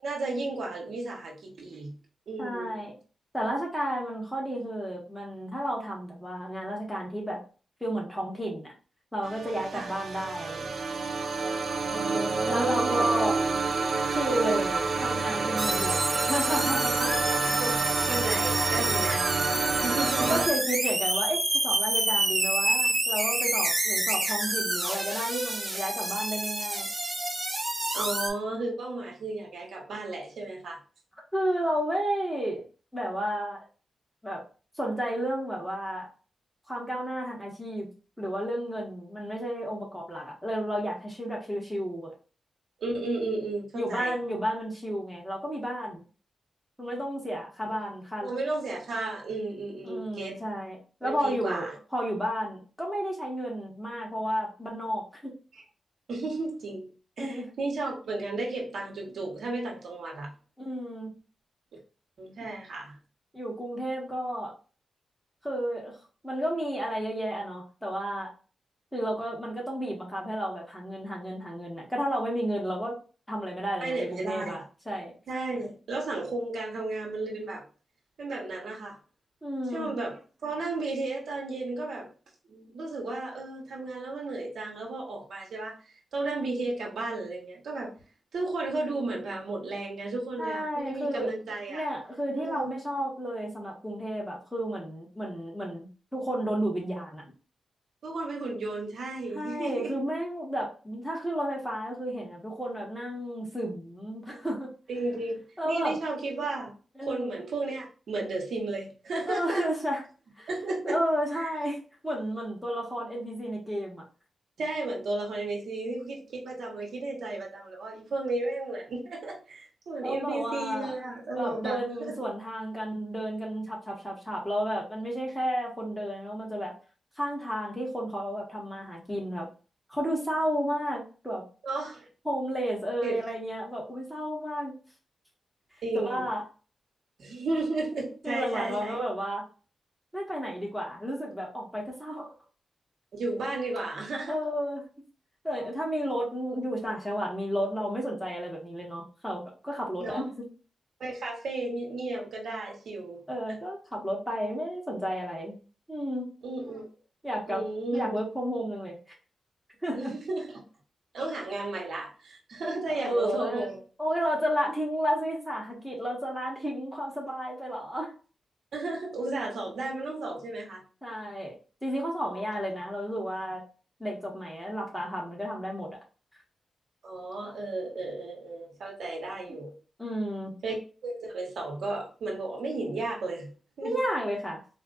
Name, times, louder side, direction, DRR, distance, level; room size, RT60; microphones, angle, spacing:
voice 1, 0.0-2.0 2.3-2.8 9.7-9.9 11.9-13.2 17.6-17.7 18.0-19.4 19.8-20.4 27.9-30.8 42.8-44.2 48.2-50.4 51.0-51.7 55.5-55.6 56.1-56.9 57.2-60.3 62.2-63.0 73.8-74.6 75.3-77.6 78.2-79.0 79.7-80.2 80.4-82.1 82.5-85.7 86.1-88.0 88.3-91.8 92.3-92.7 98.0-100.0 104.9-106.7 107.0-109.6 110.5-111.0 111.4-111.5 114.6-122.1 131.6-132.1 133.0-133.2 135.8-136.3 137.2-139.0 143.1-144.4 145.5-145.7 150.0-150.2 151.0-153.2 156.4-156.9 157.5-158.2 159.9-160.6 161.1-163.8 168.7-170.8 172.2-172.5 177.0-179.7 180.6-180.7 181.0-184.0, right 2 dB, 80° right, -1 dB, 1.2 m, -33 dB
voice 2, 2.4-3.0 3.3-7.4 7.8-8.7 9.1-10.8 12.5-13.4 14.1-17.1 20.3-26.9 31.3-32.6 32.9-33.6 34.2-34.4 34.7-36.1 36.7-37.9 38.2-42.1 43.7-46.0 46.8-48.3 49.8-51.7 51.9-55.3 57.2-57.5 60.6-61.1 63.3-64.5 65.4-65.9 66.2-68.3 68.9-73.0 73.3-75.1 79.4-79.9 90.4-91.3 91.7-97.2 99.3-104.7 105.6-106.0 107.0-107.3 109.3-110.0 110.4-110.5 110.8-111.8 112.0-114.0 120.0-120.9 121.3-126.7 127.2-129.5 129.9-131.4 132.2-134.7 135.9-136.4 138.2-139.4 140.1-142.3 144.3-144.8 145.4-150.5 153.3-155.6 155.9-156.3 157.2-157.6 157.9-158.9 159.8-160.1 162.9-163.7 164.0-168.1 171.0-173.6 174.0-176.0 179.5-179.6 180.0-180.5 183.8-184.6, equal, ahead, -2 dB, 1.5 m, -32 dB
sound 1, 9.2-20.5, right 4 dB, 55° right, 0.5 m, -29 dB
sound 2, 15.6-28.3, right 1 dB, 25° right, 1.1 m, -28 dB
4.3 x 2.6 x 2.6 m, 0.36 s
wide cardioid pair, 100°, 0 cm